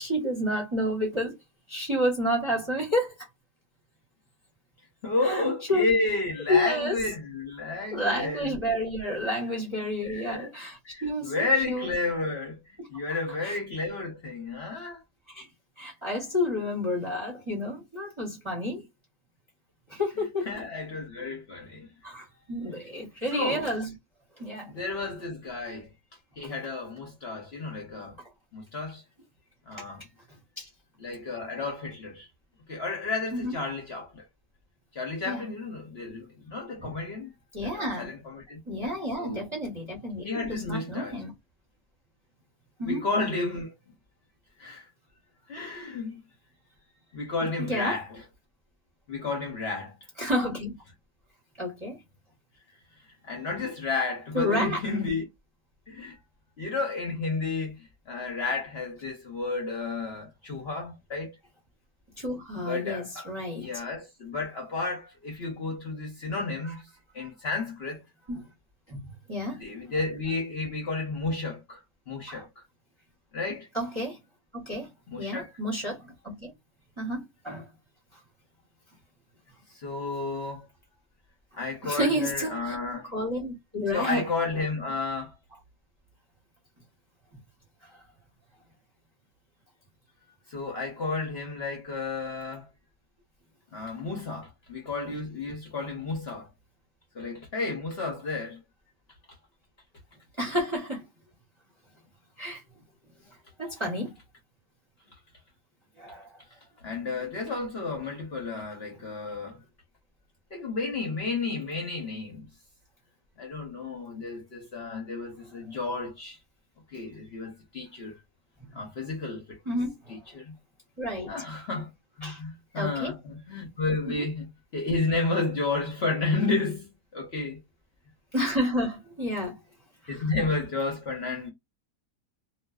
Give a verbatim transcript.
She does not know because she was not asking. She was, Okay, yes, language, language language. barrier, language barrier. Yeah, she was. She Very was. clever. You are a very clever thing, huh? I still remember that. You know, that was funny. It was very funny. It really So, is. Yeah. there was this guy. He had a mustache, you know, like a mustache, uh, like uh, Adolf Hitler. Okay, or rather say Mhm. Charlie Chaplin. Charlie Yeah. Chaplin, you know, the, you know the comedian, that uh, Yeah. silent comedian. Yeah. Yeah. So Definitely. Definitely. he Who had this does not know mustache. him? We Mhm. called him, we called him Yeah. Rat. We called him Rat, Okay. Okay. and not just Rat, but in Rat. Hindi, you know, in Hindi, uh, Rat has this word uh, chuha, right? Chuha. But uh, Yes. Right. yes, but apart, if you go through the synonyms in Sanskrit, Yeah. they, they, we we call it mushak, mushak, right? Okay. Okay. Yeah. Mushak. Mushuk. Okay. Uh huh. So I So called you her. still Uh, call him so I rat. called him. Uh, so I called him like uh, uh, Musa. We called you. We used to call him Musa. So like, hey, Musa's there. That's funny. And uh, there's also multiple uh, like uh, like many many many names. I don't know. There's this. Uh, there was this uh, George. Okay, he was the teacher, uh, physical fitness Hmm. teacher. Right. Uh, uh, Okay. we, Hmm. we, his name was George Fernandez. Okay, Yeah. his name was George Fernandez.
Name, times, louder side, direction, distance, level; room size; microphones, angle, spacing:
voice 1, 0.0-1.4 1.7-3.3 5.2-5.4 5.7-5.9 6.5-7.0 7.9-11.9 13.4-13.6 15.3-15.5 15.8-18.8 19.9-20.5 22.0-23.9 24.4-24.8 30.6-30.7 33.3-33.6 35.3-35.4 37.5-38.1 38.7-41.3 42.8-43.0 47.4-48.0 50.2-50.7 51.6-52.0 54.3-54.8 62.2-63.7 66.6-66.7 67.2-67.3 68.3-68.4 68.9-69.0 69.3-69.6 72.3-72.5 73.7-74.2 74.5-74.9 75.2-76.5 77.0-77.7 81.8-82.8 83.0-84.2 87.8-88.0 100.4-101.0 102.4-102.6 103.6-104.1 106.0-106.4 118.6-118.7 119.7-120.2 121.0-121.3 122.2-122.4 122.7-123.1 124.1-124.2 128.3-129.6 130.0-130.2, left 1 dB, 25° right, 0.8 m, -30 dB
voice 2, 5.0-8.5 9.0-9.2 9.5-9.6 10.1-10.5 10.8-15.0 20.5-21.9 23.3-23.7 24.7-25.9 26.4-28.2 28.5-29.0 29.7-30.0 31.0-32.3 32.7-34.3 34.9-37.3 37.6-38.9 39.2-39.4 40.2-41.2 42.9-43.7 44.6-44.9 45.5-46.2 47.1-48.2 49.1-50.0 53.2-55.3 55.9-56.2 56.6-61.3 62.5-63.3 63.5-66.9 67.1-68.0 69.6-72.6 73.3-73.7 75.1-75.5 79.7-80.7 81.6-83.1 83.9-85.3 90.5-92.7 93.7-96.5 97.1-98.6 106.8-109.6 110.5-112.5 113.4-116.4 116.9-118.2 118.7-119.8 120.1-120.5 121.3-121.9 122.2-127.6 130.1-131.5, left 3 dB, 50° left, 0.8 m, -32 dB
2.4 x 2.3 x 2.2 m
omnidirectional pair, 1.6 m